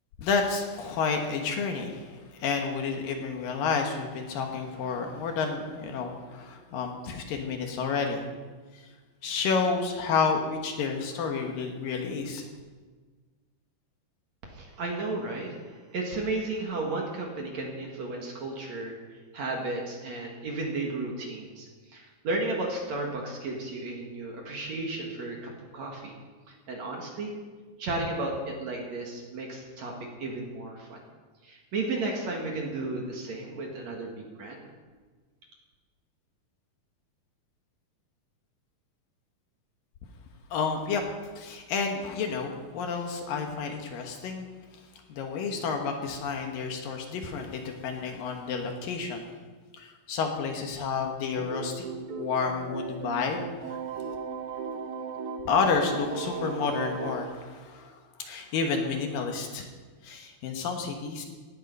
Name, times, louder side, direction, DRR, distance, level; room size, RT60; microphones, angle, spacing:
voice 1, 0.2-8.2 8.7-8.9 9.2-12.5 40.5-41.0 41.4-44.5 45.1-49.3 49.8-51.8 52.2-53.8 55.5-59.7 60.0-61.2, left 5 dB, 70° left, 3 dB, 2.8 m, -30 dB
voice 2, 14.4-19.0 19.3-26.1 26.7-27.3 27.8-31.0 31.4-34.1 34.4-34.6, right 2 dB, 50° right, 0 dB, 2.7 m, -33 dB
sound 1, 51.4-57.2, right 5 dB, 85° right, 1.2 m, -36 dB
17.5 x 11.0 x 5.4 m, 1.4 s
omnidirectional pair, 4.4 m